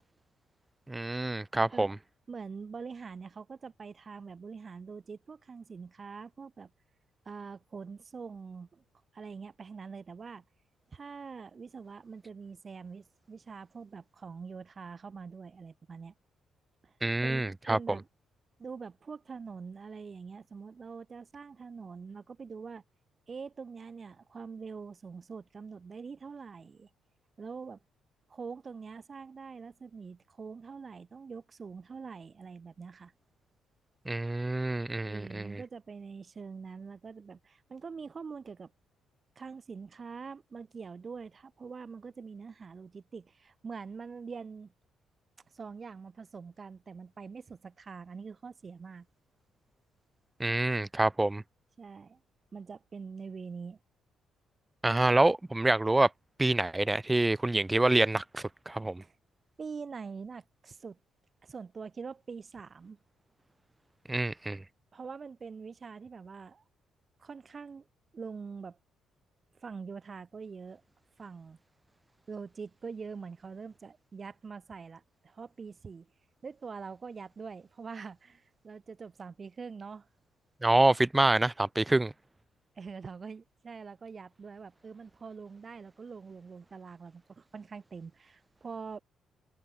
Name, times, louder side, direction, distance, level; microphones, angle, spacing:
voice 1, 0.9-2.0 17.0-17.8 34.1-35.6 50.4-51.4 54.8-56.1 56.4-59.0 64.1-64.6 80.6-82.1, right 2 dB, 15° right, 0.4 m, -27 dB
voice 2, 2.3-6.7 7.3-8.8 9.1-10.4 10.9-16.1 16.8-16.9 17.2-18.1 18.6-22.8 23.3-26.9 27.4-27.8 28.3-33.1 35.1-38.7 39.4-44.7 45.5-49.1 51.8-52.2 52.5-53.8 59.0-59.1 59.6-61.0 61.4-63.0 64.9-66.6 67.2-67.9 68.1-68.8 69.6-70.8 71.2-71.6 72.3-76.1 76.4-80.1 82.8-89.0, right 5 dB, 40° right, 5.5 m, -44 dB
cardioid pair, 90°, 0 cm